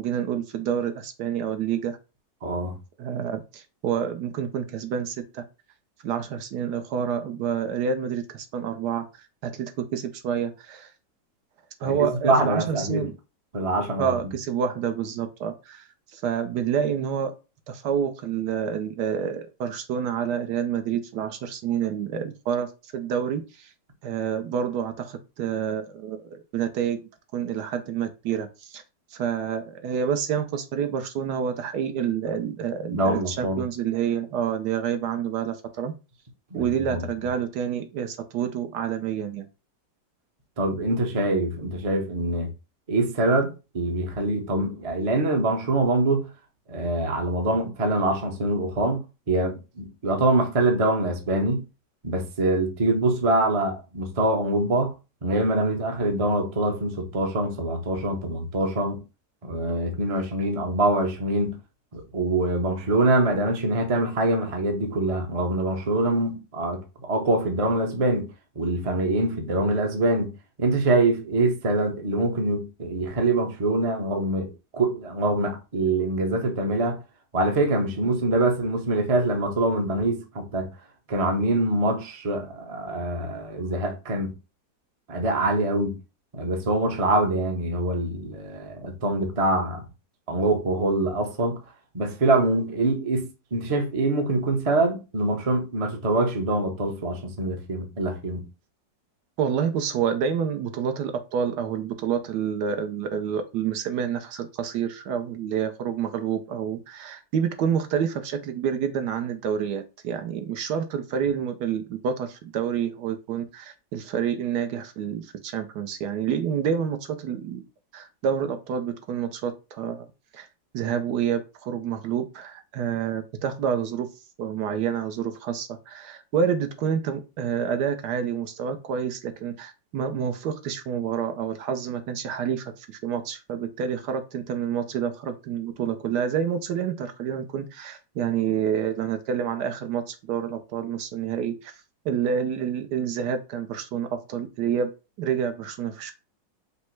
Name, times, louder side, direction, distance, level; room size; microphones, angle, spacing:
voice 1, 0.0-2.0 3.0-5.4 6.0-9.1 9.4-10.9 11.8-13.1 14.0-17.3 17.7-23.7 24.0-28.8 29.1-35.9 36.5-39.5 99.4-117.6 117.9-120.1 120.3-120.5 120.7-124.1 124.4-141.8 142.0-144.9 145.2-146.1, right 8 dB, 70° right, 1.2 m, -28 dB
voice 2, 2.4-2.8 11.8-13.1 13.5-14.1 32.9-33.6 36.5-37.0 40.6-42.5 42.9-46.3 46.7-49.0 49.3-51.6 52.0-54.9 55.2-59.0 59.4-61.5 61.9-68.3 68.6-70.3 70.6-77.0 77.3-80.7 81.1-84.4 85.1-86.0 86.3-89.8 90.3-91.6 91.9-98.4, right 2 dB, 35° right, 0.5 m, -24 dB
5.4 x 2.0 x 4.5 m
omnidirectional pair, 1.9 m